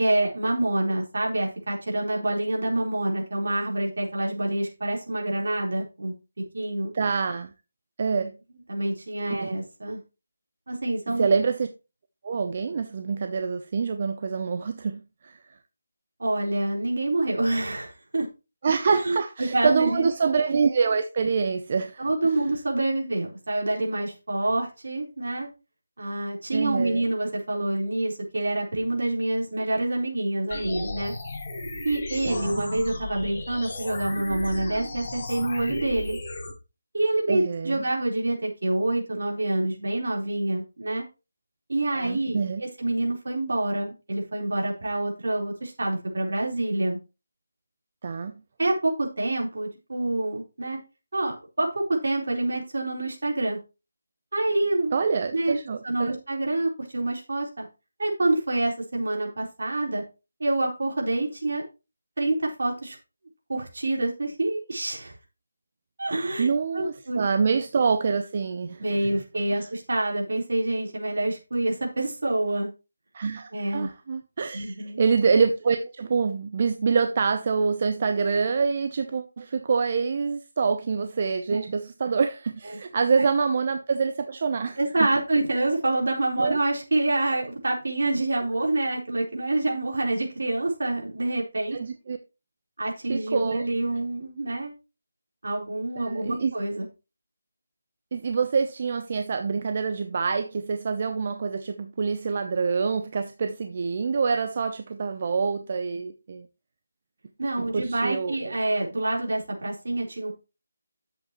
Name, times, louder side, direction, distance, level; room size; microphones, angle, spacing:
voice 1, 0.0-6.1 6.5-6.9 8.7-10.0 10.7-11.3 16.2-18.3 19.0-20.1 22.0-25.5 26.0-31.1 31.8-36.2 36.9-41.0 41.7-47.0 48.6-50.8 51.1-53.6 54.3-55.0 55.3-55.6 55.8-57.7 58.0-60.0 60.4-61.6 62.2-63.0 63.5-65.1 66.0-66.5 66.7-67.3 68.8-72.7 73.5-73.9 74.5-75.0 81.5-81.6 84.8-91.8 92.8-94.7 95.4-96.9 107.4-110.3, right 2 dB, 65° right, 4.0 m, -27 dB
voice 2, 6.9-7.5 8.0-8.3 9.4-9.5 11.2-11.7 12.2-15.5 18.6-22.0 26.5-27.0 32.3-32.6 37.3-37.8 41.9-42.6 48.0-48.4 54.9-56.2 66.4-68.8 69.5-69.6 73.1-85.1 86.4-86.6 91.7-92.2 93.1-93.7 96.0-96.5 98.1-106.5 107.7-108.5, right 5 dB, 40° right, 0.7 m, -26 dB
sound 1, 30.5-36.5, left 2 dB, 35° left, 6.3 m, -35 dB
10.5 x 7.9 x 3.1 m
figure-of-eight pair, 160°, 0 cm